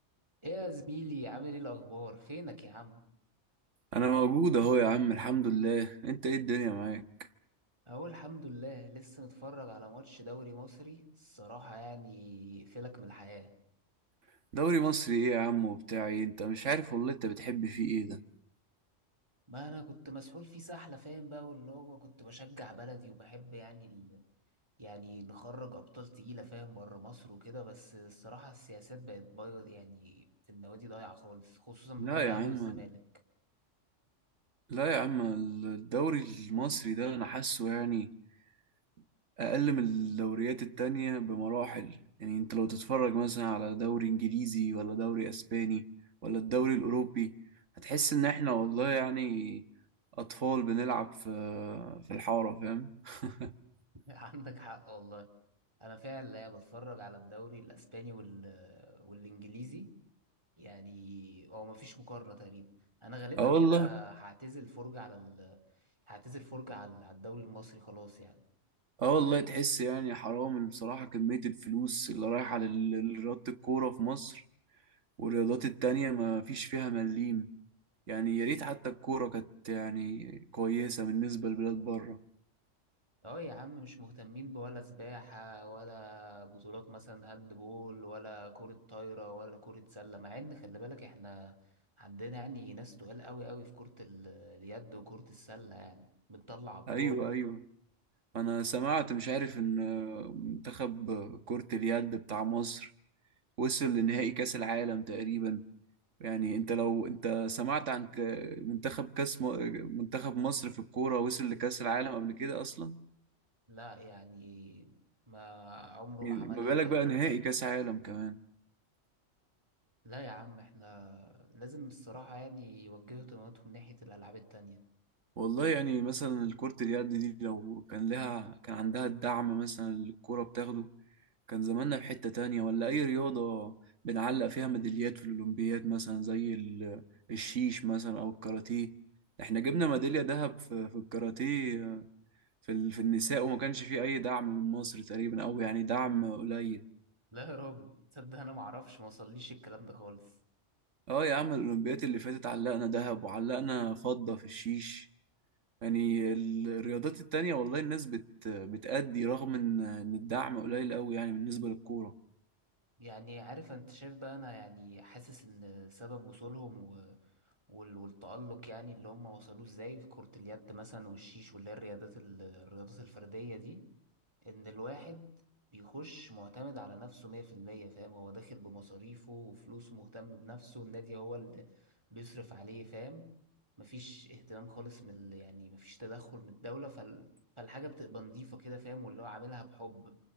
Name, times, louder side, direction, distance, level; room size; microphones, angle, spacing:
voice 1, 0.4-3.0 7.9-13.5 19.5-24.2 24.8-33.0 54.1-55.3 55.8-59.9 60.6-62.7 63.0-65.6 66.1-68.4 83.2-91.5 92.0-97.2 113.7-114.9 115.3-117.2 120.0-124.8 147.3-150.2 163.0-167.2 167.7-173.8 174.4-175.3 175.7-181.6 182.1-183.3 183.8-187.3 187.6-190.1, equal, 25° right, 4.2 m, -46 dB
voice 2, 3.9-7.0 14.5-18.2 32.0-32.8 34.7-38.1 39.4-45.9 46.2-47.3 47.8-49.6 50.1-53.5 63.4-63.9 69.0-74.4 75.2-77.5 78.1-82.2 96.9-97.6 98.3-102.9 103.6-105.7 106.2-113.0 116.2-118.4 125.4-130.9 131.5-133.7 134.0-137.0 137.3-138.9 139.4-142.1 142.7-146.9 151.1-155.1 155.8-162.1, right 6 dB, 75° right, 1.8 m, -33 dB
28.0 x 28.0 x 7.4 m
omnidirectional pair, 1.3 m